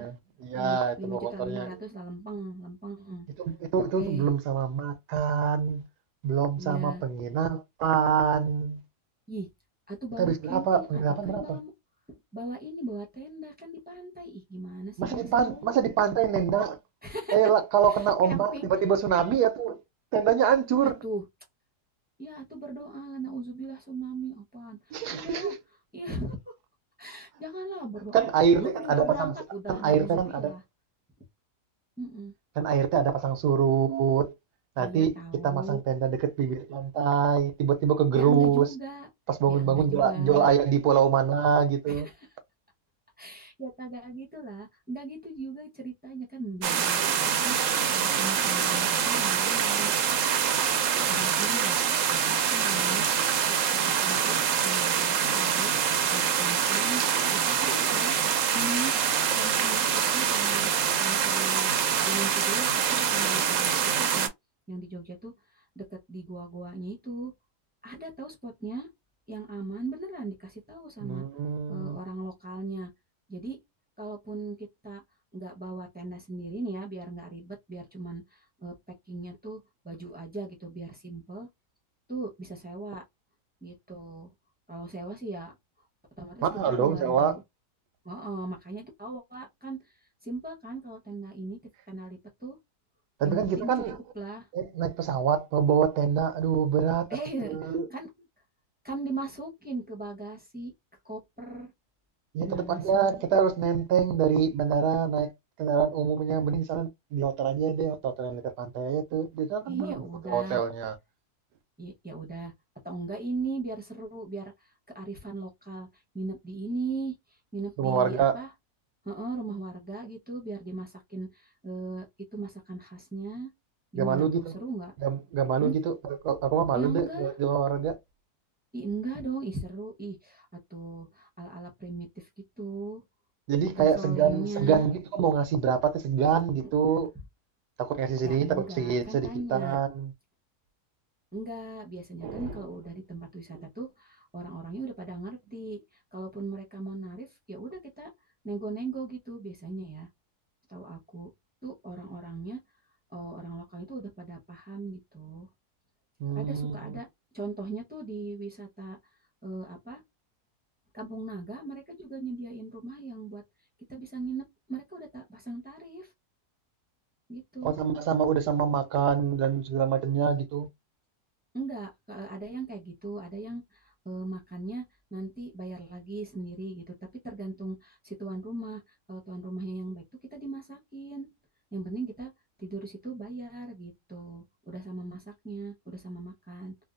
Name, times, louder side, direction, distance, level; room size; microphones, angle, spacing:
voice 1, 0.0-1.8 3.4-5.9 6.2-8.8 10.2-11.6 15.0-16.8 17.3-19.8 20.1-21.0 24.9-25.6 28.1-29.3 29.7-30.5 32.6-34.3 34.8-38.7 39.3-42.1 71.0-72.0 86.4-87.4 93.2-94.0 94.5-97.2 97.4-97.9 102.3-105.3 105.6-110.9 117.8-118.4 123.9-124.4 125.0-125.9 126.2-128.0 133.5-137.1 137.8-140.1 142.2-142.5 156.2-157.0 167.6-170.7, right 8 dB, 85° right, 1.2 m, -25 dB
voice 2, 0.5-3.3 4.0-4.3 6.6-7.0 9.3-9.5 9.9-11.7 12.1-15.8 17.0-17.4 17.9-18.7 20.8-21.2 22.2-25.6 25.9-26.5 27.0-28.3 28.6-30.6 32.0-32.3 34.8-35.8 38.1-39.1 39.5-40.5 41.9-42.3 43.2-47.5 47.9-50.1 50.6-57.0 57.3-58.2 58.5-58.9 59.3-60.7 61.0-61.7 62.0-64.3 64.7-67.3 67.8-68.9 69.3-71.2 71.7-72.9 73.3-73.6 74.0-75.0 75.3-78.7 79.1-79.6 79.8-81.5 82.1-83.0 83.6-84.3 84.7-85.5 86.2-87.4 88.0-89.8 90.2-91.6 91.9-92.6 93.2-93.7 94.1-94.5 97.1-98.2 98.8-100.7 101.0-101.7 102.4-103.2 109.7-110.6 111.8-112.5 112.8-114.5 114.9-115.9 116.1-117.1 117.5-118.5 119.0-122.0 122.3-123.5 123.9-124.9 125.6-125.7 126.7-127.4 128.7-132.3 132.6-133.0 133.8-134.9 138.2-139.8 141.3-145.8 146.1-148.1 148.4-150.1 150.7-151.3 151.6-152.6 153.1-155.5 156.3-157.1 157.3-159.0 159.4-160.0 160.9-163.4 163.9-166.1 167.3-167.8 171.5-174.8 175.1-176.9 177.2-178.8 179.1-180.0 180.3-181.3 181.7-182.3 182.6-186.7, right 3 dB, 10° right, 0.6 m, -38 dB
sound 1, 46.6-64.3, right 8 dB, 65° right, 0.9 m, -25 dB
3.4 x 2.2 x 2.4 m
omnidirectional pair, 1.7 m